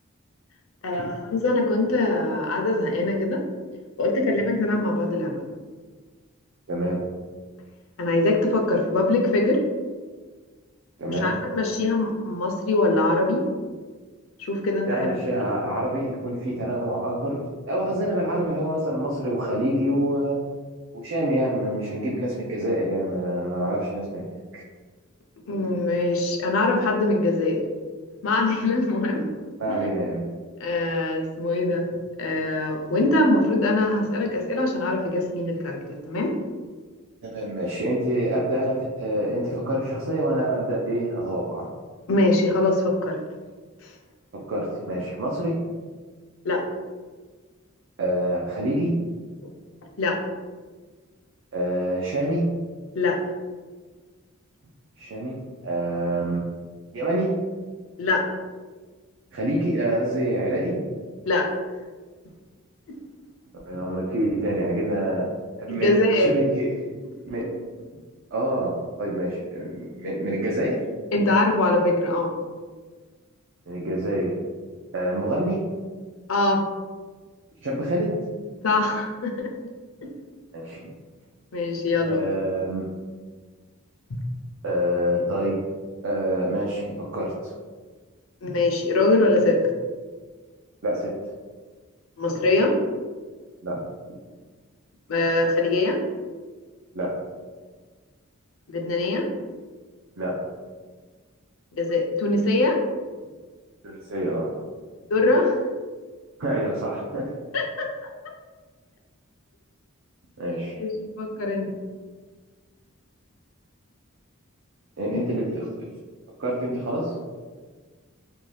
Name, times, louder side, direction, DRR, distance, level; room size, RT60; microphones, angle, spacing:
voice 1, 0.8-3.4 4.0-5.4 8.0-9.6 11.1-13.4 14.4-15.1 25.5-27.6 28.2-29.2 29.7-29.8 30.6-31.9 32.2-35.8 36.1-36.3 42.1-43.2 46.4-46.6 50.0-50.2 52.9-53.2 58.0-58.3 61.3-61.5 65.7-66.3 71.1-72.3 76.3-76.6 78.6-79.5 80.0-80.1 81.5-82.2 88.4-89.6 92.2-92.8 95.1-96.0 98.7-99.3 101.7-102.8 105.1-105.6 107.5-108.1 110.8-111.7 115.1-115.2, left 2 dB, 65° left, 2 dB, 0.5 m, -23 dB
voice 2, 6.7-7.0 11.0-11.3 14.9-17.4 17.7-20.4 20.9-24.2 24.5-24.6 29.1-29.2 29.6-30.2 37.2-41.7 44.3-45.6 48.0-48.9 51.5-52.4 55.0-55.4 55.6-56.4 56.9-57.3 59.3-60.8 63.7-65.3 65.6-66.7 67.2-67.5 68.3-70.8 73.7-74.4 74.9-75.6 77.6-78.2 80.5-80.9 82.0-82.9 84.6-85.6 86.0-87.5 90.8-91.1 93.6-93.9 96.9-97.2 100.2-100.4 103.8-104.5 106.4-107.3 110.4-110.7 115.0-115.9 116.4-117.2, right 1 dB, 55° right, -4 dB, 0.4 m, -26 dB
2.6 x 2.2 x 3.2 m, 1.4 s
head